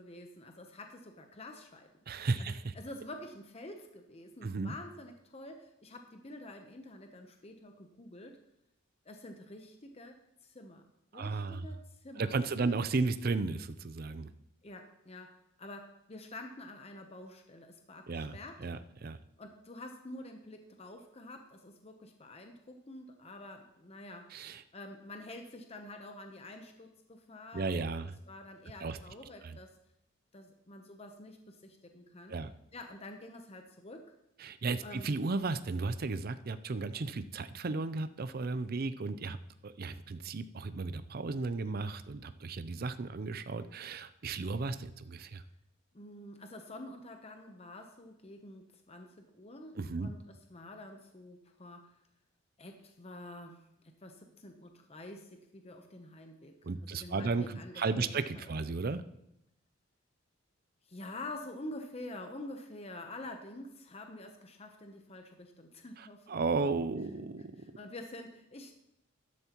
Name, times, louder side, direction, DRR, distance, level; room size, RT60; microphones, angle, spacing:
voice 1, 0.0-1.9 2.4-8.4 9.0-10.9 11.1-12.8 14.6-18.7 19.4-24.3 24.7-27.9 28.3-29.8 30.3-32.3 32.7-34.1 34.8-35.1 45.9-51.9 52.6-56.6 56.9-58.6 60.8-66.7 67.6-68.7, left 1 dB, 30° left, 5 dB, 0.8 m, -48 dB
voice 2, 2.1-2.7 4.4-4.7 11.1-11.7 12.2-14.3 18.1-19.2 24.3-24.6 27.5-28.2 28.8-29.0 29.4-29.6 32.3-32.5 34.4-39.4 39.6-45.4 49.7-50.1 56.6-59.0 66.0-67.5, right 3 dB, 45° right, 13 dB, 0.5 m, -34 dB
12.5 x 11.5 x 3.0 m, 0.83 s
head